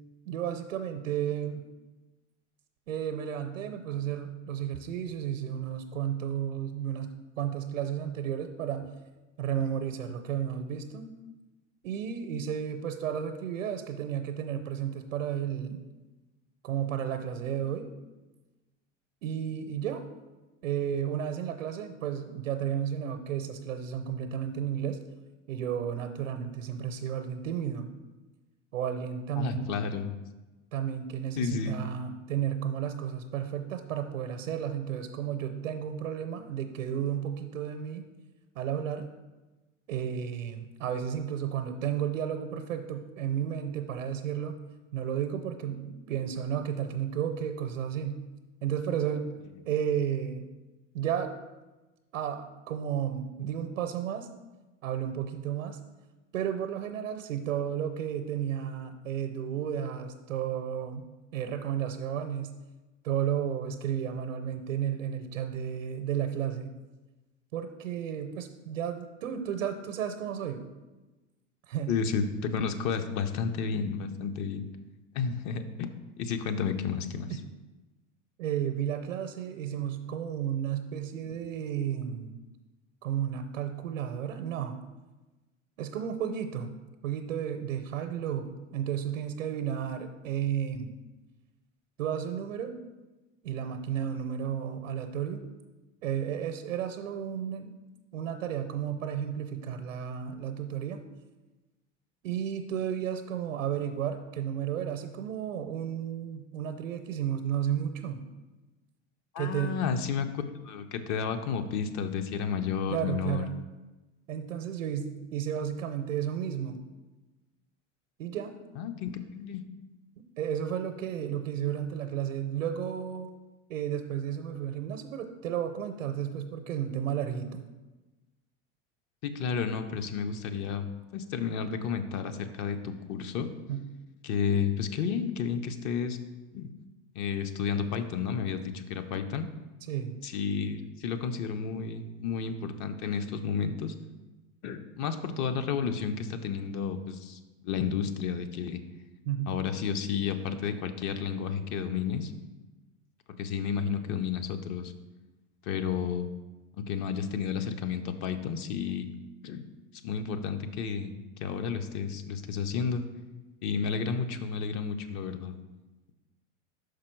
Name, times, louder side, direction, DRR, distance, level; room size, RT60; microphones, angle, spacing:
voice 1, 0.2-1.6 2.9-8.9 9.4-11.1 11.8-15.8 16.6-17.9 19.2-20.0 20.6-25.0 25.5-27.9 28.7-29.7 30.7-38.0 38.6-39.0 39.9-44.5 44.9-48.2 48.6-49.3 49.6-50.5 50.9-51.3 52.1-54.3 54.8-55.8 56.3-61.1 61.3-62.5 63.0-66.8 67.5-70.6 71.7-71.9 77.3-77.4 78.4-82.4 83.0-84.8 85.8-86.7 87.0-91.0 92.0-92.8 93.4-95.5 96.0-97.7 98.1-101.0 102.2-108.3 109.4-109.8 112.9-113.6 114.3-116.8 118.2-118.6 120.2-123.3 123.7-127.7 133.7-133.9 139.9-140.2 149.3-149.5, right 9 dB, 85° right, 6 dB, 0.7 m, -33 dB
voice 2, 29.3-30.1 31.4-31.8 71.9-74.7 75.1-75.9 76.2-77.4 109.3-113.4 118.8-119.6 129.2-133.5 134.2-136.2 136.5-136.7 137.1-139.5 140.2-143.9 144.6-148.8 149.5-152.3 153.4-154.9 155.6-156.3 156.8-159.1 159.4-159.6 160.0-161.1 161.4-163.0 163.6-165.6, left 6 dB, 45° left, 8 dB, 0.8 m, -31 dB
5.9 x 5.1 x 4.5 m, 1.1 s
hypercardioid pair, 95°, 38 cm